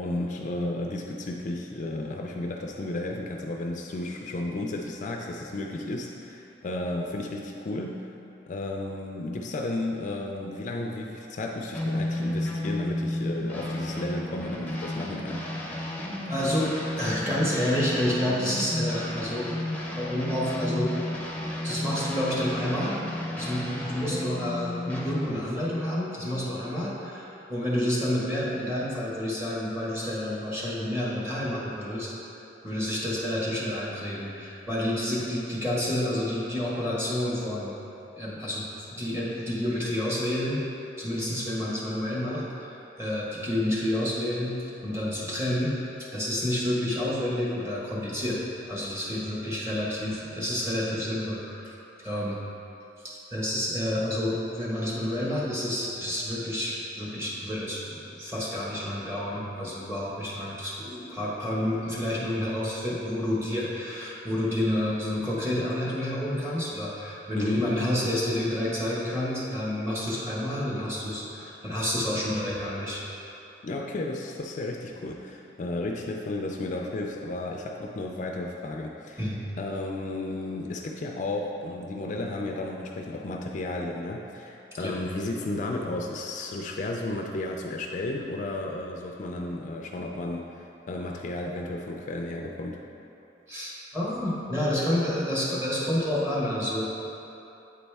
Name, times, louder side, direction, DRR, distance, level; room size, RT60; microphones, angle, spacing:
voice 1, 0.0-8.1 8.5-15.5 67.4-67.6 73.6-79.3 79.6-92.8, left 2 dB, 45° left, 1 dB, 0.4 m, -33 dB
sound 1, 11.7-25.5, left 1 dB, 10° left, 0.7 m, -32 dB
voice 2, 16.3-19.5 20.0-20.9 21.6-23.1 23.4-32.1 32.6-37.8 38.2-40.6 41.0-44.5 44.8-48.4 48.7-51.7 52.0-52.4 53.3-73.0 79.2-79.4 84.8-84.9 93.5-96.8, left 1 dB, 15° right, -7 dB, 1.3 m, -29 dB
8.6 x 4.1 x 3.4 m, 3.0 s
head